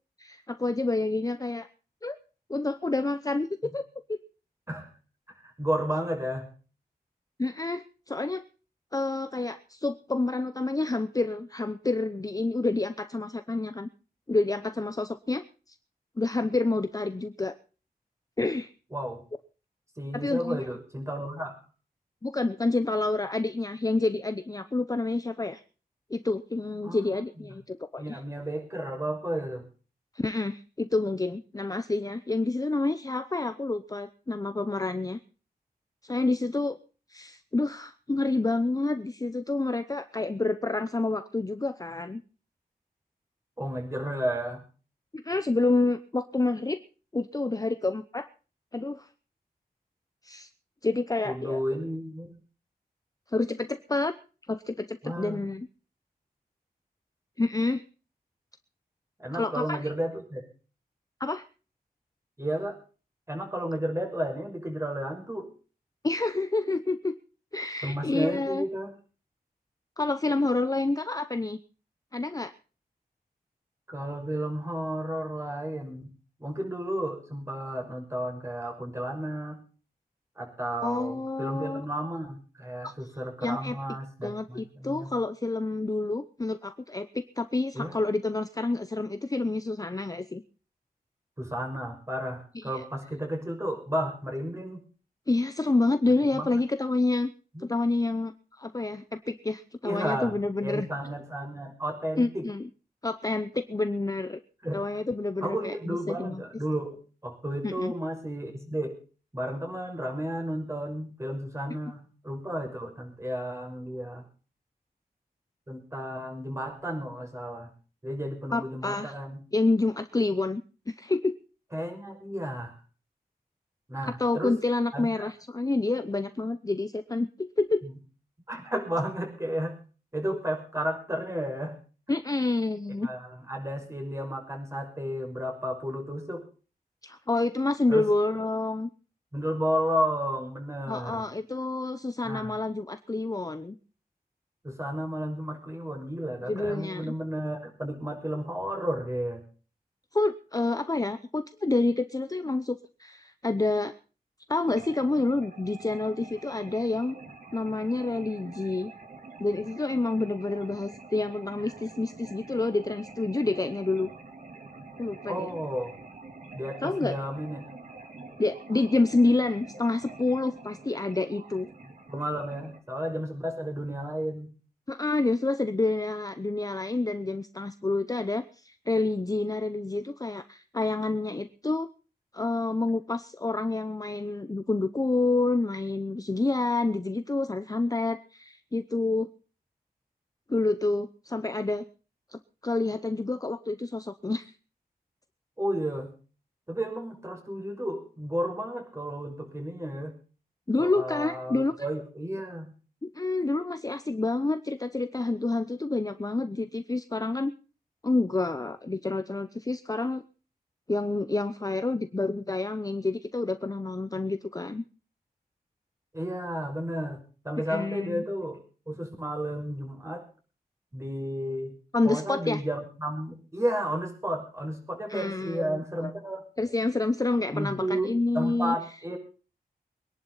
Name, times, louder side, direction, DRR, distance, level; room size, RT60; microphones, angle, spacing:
voice 1, 0.2-1.7 2.0-2.2 2.5-3.8 4.1-4.2 7.4-8.4 8.9-13.9 14.3-15.8 16.2-17.5 18.4-18.7 20.1-20.6 22.2-25.6 26.1-28.2 30.1-35.2 36.0-36.8 37.1-42.2 45.1-46.8 47.1-48.3 48.7-49.1 50.2-50.5 50.8-51.6 53.3-54.1 54.5-55.7 57.4-57.8 59.3-59.8 61.2-61.4 66.0-67.1 67.5-68.7 70.0-71.6 72.1-72.5 80.8-81.8 82.8-82.9 83.4-83.8 84.2-90.4 92.5-92.8 95.3-97.3 97.6-98.3 98.6-100.9 102.2-102.7 103.0-104.4 104.7-106.4 107.6-107.9 118.5-119.1 119.5-121.3 124.0-127.8 132.1-133.1 137.0-138.9 140.9-143.8 146.5-147.1 150.1-153.9 154.5-157.2 157.5-158.9 159.4-164.1 165.0-165.5 166.8-167.2 168.4-171.7 174.9-181.9 182.3-189.3 190.5-191.8 192.6-194.5 200.7-201.7 203.0-207.5 208.0-210.2 210.9-214.8 217.7-218.2 221.9-222.6 225.1-226.1 226.6-228.7, left 2 dB, 25° left, 10 dB, 0.8 m, -28 dB
voice 2, 5.3-6.5 18.9-19.2 20.0-21.5 26.8-27.1 27.4-27.5 28.0-29.6 43.6-44.6 51.2-52.4 55.0-55.4 59.2-60.4 62.4-62.8 63.3-65.5 67.8-68.9 73.9-76.1 76.4-79.6 80.4-85.2 87.7-88.0 91.4-94.8 96.3-96.6 97.5-97.7 99.8-100.3 100.6-102.5 104.6-104.8 105.4-107.0 107.2-109.0 109.3-114.3 115.7-117.7 118.0-119.4 121.7-122.8 123.9-124.5 124.9-125.1 127.8-128.0 128.5-129.7 130.1-131.8 133.0-136.4 137.9-138.0 139.3-141.2 142.2-142.5 144.6-149.4 165.3-165.9 166.5-167.7 171.8-174.5 195.6-196.1 196.7-200.1 200.8-202.7 216.1-218.6 218.9-220.2 220.9-221.7 222.0-226.4 227.5-229.2, equal, 20° right, 1 dB, 6.0 m, -32 dB
sound 1, 154.7-172.8, right 3 dB, 55° right, 3.2 m, -47 dB
24.0 x 11.0 x 4.1 m, 0.36 s
wide cardioid pair, 110°, 16 cm